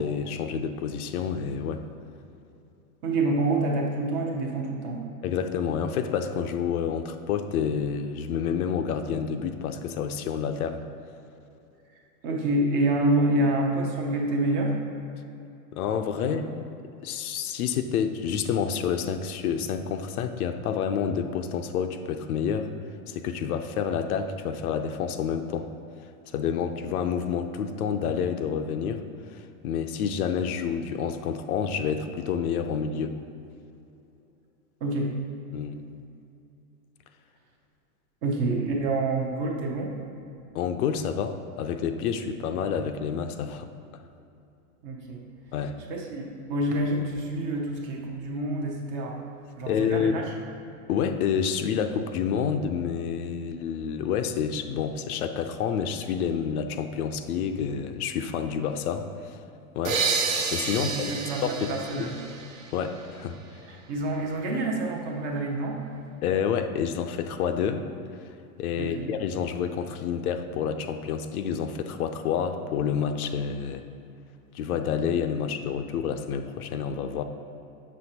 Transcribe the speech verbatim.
et changer de position et ouais. Ok, donc en gros, t'attaques tout le temps et tu défends tout le temps. Exactement. Et en fait, parce qu'on joue euh, entre potes et je me mets même au gardien de but parce que ça aussi on l'alterne. Ok, et un, il y a un poste sur lequel t'es meilleur? En vrai, si c'était justement sur le cinq sur- cinq contre cinq, il n'y a pas vraiment de poste en soi où tu peux être meilleur. C'est que tu vas faire l'attaque, tu vas faire la défense en même temps. Ça demande, tu vois, un mouvement tout le temps d'aller et de revenir. Mais si jamais je joue du onze contre onze, je vais être plutôt meilleur en milieu. Ok, Hmm. ok. Et en goal, t'es bon? En goal, ça va. Avec les pieds, je suis pas mal. Avec les mains, ça va. Ok. Je sais Ouais. pas si... Bon, j'imagine que tu suis euh, tout ce qui est Coupe du Monde, et cetera. Genre, tu regardes les Et matchs? ouais, euh, je suis la Coupe du Monde, mais l- ouais, c'est bon, c'est chaque quatre ans, mais je suis les- la Champions League. Et je suis fan du Barça. Ouais. Et sinon, toi, Le sport que Bar- tu suis? Barcelone. Ouais. Ils ont, ils ont gagné récemment contre Madrid, non? Euh, ouais, ils ont fait trois deux. Et Ok. hier, ils ont joué contre l'Inter pour la Champions League. Ils ont fait trois trois pour le match. euh, Tu vois, d'aller, il y a le match de retour la semaine prochaine, on va voir.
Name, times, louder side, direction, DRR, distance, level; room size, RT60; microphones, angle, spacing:
voice 1, 0.0-1.8 5.2-10.8 15.7-16.4 17.0-22.7 23.1-25.7 26.3-29.0 29.3-33.2 35.5-35.8 40.5-43.7 45.5-45.7 49.6-50.1 50.9-59.4 59.7-60.0 60.5-61.1 61.4-61.7 62.0-62.1 62.7-63.4 66.2-67.8 68.6-73.8 74.5-77.2, left 7 dB, 75° left, 8 dB, 0.6 m, -28 dB
voice 2, 3.0-5.0 12.2-14.8 16.2-16.4 34.8-35.1 38.2-39.9 44.8-45.2 45.9-49.2 49.6-50.2 60.8-62.2 63.7-65.8 68.8-69.0, right 2 dB, 25° right, 0 dB, 0.5 m, -27 dB
sound 1, 59.8-63.4, right 4 dB, 60° right, 1.1 m, -30 dB
7.2 x 6.3 x 2.8 m, 2.8 s
supercardioid pair, 150°, 44 cm